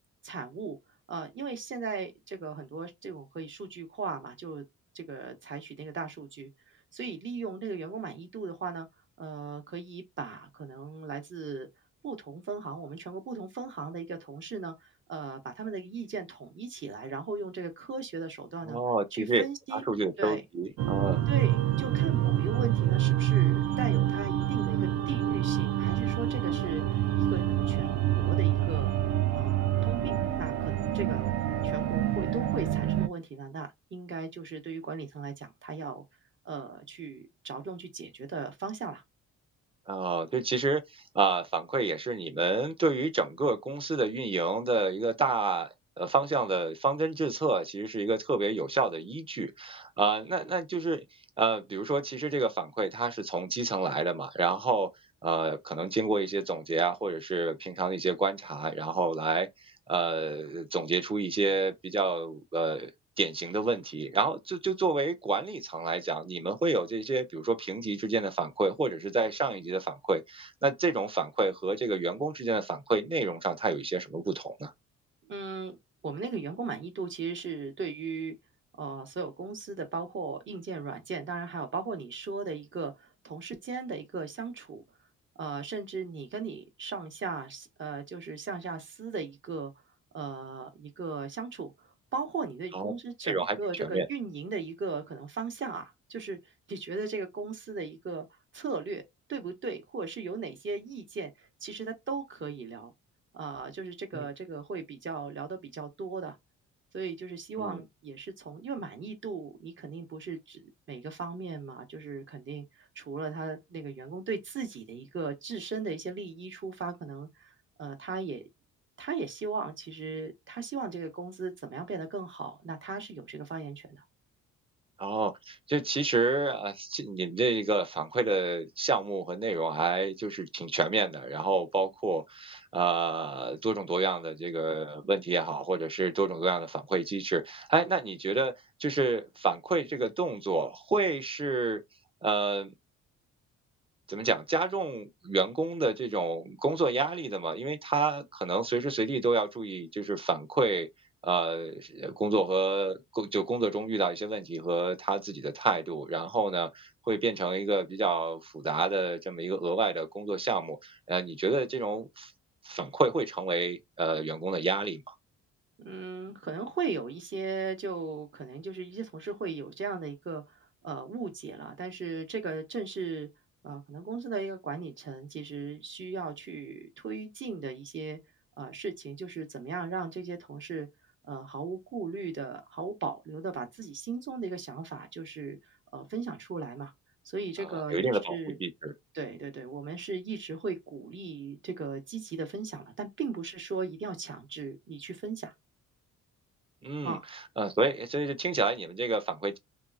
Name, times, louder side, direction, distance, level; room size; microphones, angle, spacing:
voice 1, 0.2-0.8 1.1-4.6 4.9-8.9 9.2-11.7 12.0-18.8 19.1-19.8 20.2-20.4 21.3-28.9 29.3-36.0 36.4-39.0 75.2-75.8 76.0-78.4 78.8-84.8 85.4-89.7 90.1-96.4 96.7-98.3 98.5-99.0 99.3-102.9 103.3-106.4 106.9-118.4 119.0-124.0 165.8-173.3 173.6-178.2 178.6-180.9 181.3-186.9 187.2-188.6 189.1-195.5 197.0-197.3, right 5 dB, 40° right, 0.9 m, -37 dB
voice 2, 18.7-19.4 19.9-21.2 39.9-51.0 51.4-54.9 55.2-59.5 59.9-62.9 63.2-74.7 92.7-92.9 93.2-93.6 93.8-94.1 104.1-104.2 107.6-107.8 125.0-138.5 138.8-141.8 142.2-142.7 144.1-150.9 151.2-162.3 162.6-165.1 187.6-188.9 196.8-199.6, right 3 dB, 20° right, 0.6 m, -29 dB
sound 1, 20.8-33.1, right 13 dB, 65° right, 0.4 m, -27 dB
2.8 x 2.3 x 2.4 m
cardioid pair, 90°, 30 cm